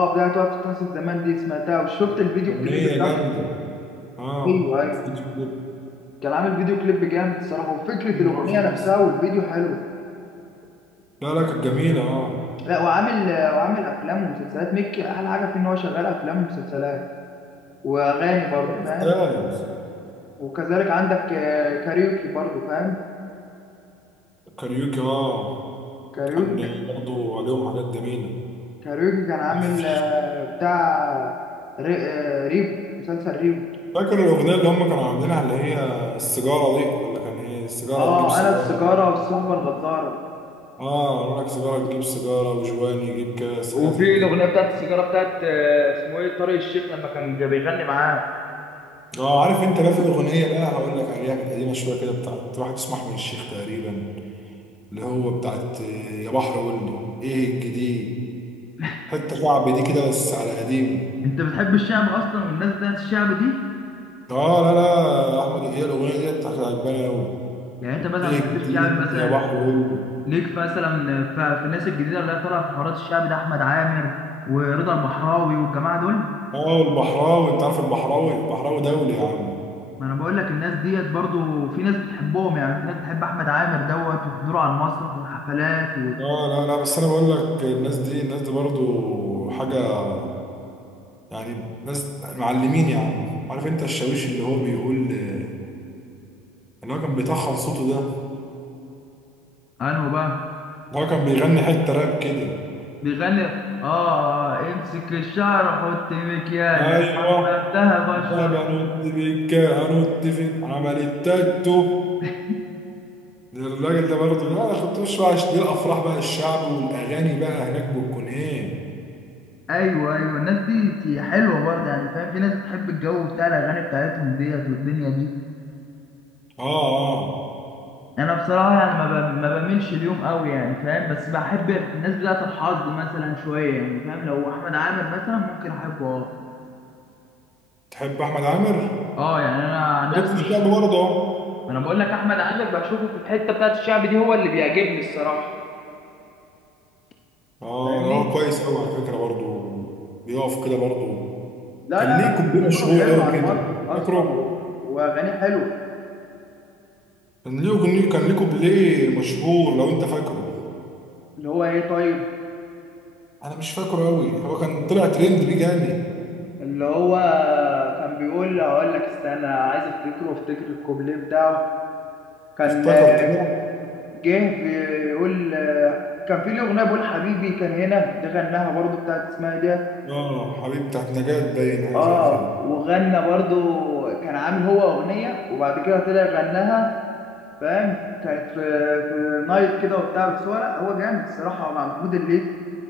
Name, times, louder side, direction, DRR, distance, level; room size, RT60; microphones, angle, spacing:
voice 1, 0.0-3.2 4.4-5.0 6.2-9.8 12.7-17.1 17.8-19.1 20.4-23.0 26.1-26.7 28.8-31.4 31.8-32.8 33.1-33.6 37.9-40.2 43.7-48.3 58.8-59.0 61.2-63.6 67.8-69.3 70.3-74.2 74.5-76.3 80.0-86.2 99.8-100.4 103.0-108.6 112.2-112.6 119.7-125.3 128.2-136.3 139.2-140.5 141.7-145.5 147.8-148.3 151.9-152.4 152.8-154.5 154.8-155.7 161.4-162.2 166.6-171.7 172.6-173.3 174.2-179.9 181.9-186.9 187.6-192.4, left 5 dB, 30° left, 4 dB, 0.5 m, -22 dB
voice 2, 2.5-3.5 4.2-4.5 5.3-5.6 8.1-8.8 11.2-12.4 18.7-19.6 24.6-25.5 26.4-28.3 29.5-30.0 33.9-38.8 40.8-44.1 49.1-54.1 54.9-58.2 59.1-61.0 64.3-67.3 68.2-70.0 76.5-79.5 86.2-90.3 91.3-95.5 96.8-98.1 100.9-102.6 106.7-107.5 108.3-112.0 113.5-118.7 126.6-127.3 137.9-138.9 140.1-141.2 147.6-149.9 150.3-151.2 152.0-153.6 154.0-154.3 157.4-160.5 163.4-166.0 172.8-173.5 180.1-182.5, equal, ahead, 2 dB, 1.1 m, -22 dB
16.0 x 8.1 x 2.6 m, 2.9 s
supercardioid pair, 125°, 0 cm